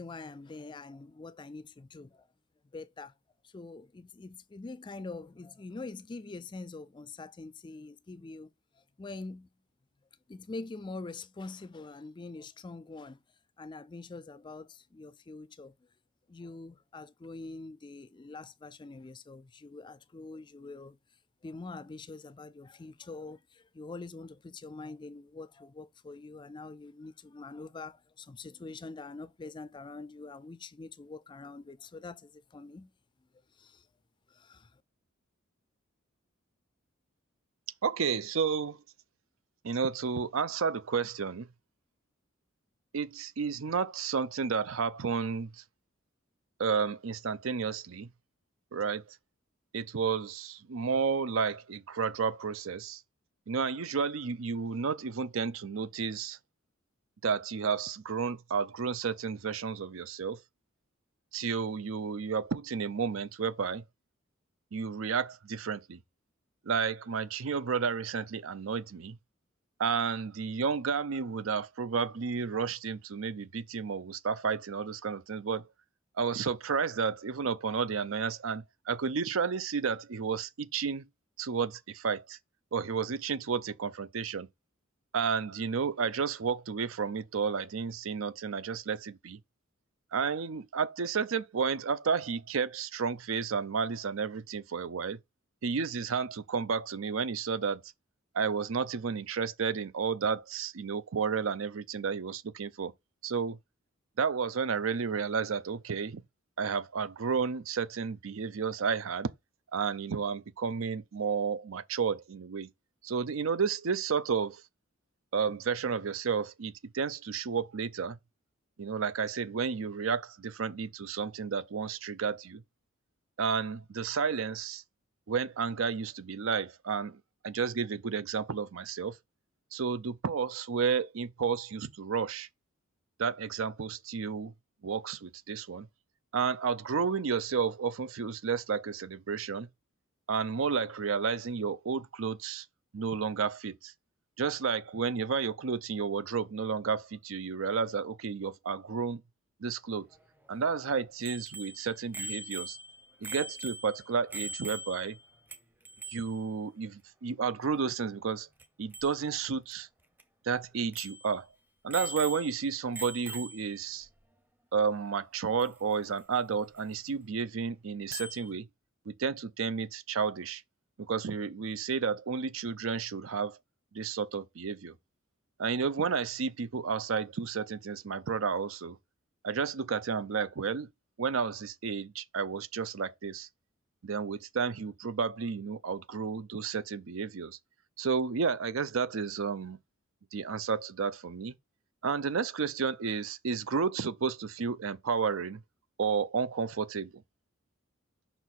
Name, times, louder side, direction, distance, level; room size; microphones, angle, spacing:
voice 1, 0.0-2.3 2.7-3.1 3.4-9.5 10.3-13.2 13.6-15.8 16.3-21.0 21.4-32.9 33.5-33.9 34.3-34.8, left 3 dB, 25° left, 0.4 m, -45 dB
voice 2, 37.8-38.8 39.6-41.5 42.9-45.5 46.6-48.1 48.7-49.2 49.7-53.0 53.5-56.4 57.2-60.4 61.3-63.8 64.7-66.0 66.7-69.2 69.8-75.6 76.2-81.1 81.4-82.4 82.7-84.5 85.1-89.4 90.1-95.2 95.6-97.8 98.3-102.9 103.2-103.6 104.2-106.2 106.6-109.3 109.7-112.7 113.0-114.6 115.3-118.2 118.8-122.6 123.4-124.8 125.3-127.2 127.4-129.2 129.7-132.5 133.2-134.5 134.8-135.9 136.3-139.7 140.3-142.6 142.9-143.9 144.4-149.2 149.6-150.1 150.5-152.8 153.2-155.2 156.1-158.5 158.8-159.9 160.5-161.5 161.8-164.1 164.7-168.7 169.1-170.6 171.0-173.6 173.9-174.9 175.6-179.0 179.4-180.9 181.2-183.5 184.0-187.6 188.0-189.8 190.3-191.5 192.0-195.6 196.0-197.1, right 5 dB, 85° right, 0.6 m, -31 dB
Bicycle bell, 151.2-155.2 155.5-155.6 155.8-156.4 158.6-158.7 158.9-159.1 159.7-159.8 160.2-160.3 160.9-161.3 161.9-162.6 162.9-163.7 165.6-165.7 168.1-168.5, right 2 dB, 10° right, 0.7 m, -41 dB
5.5 x 4.6 x 4.1 m
head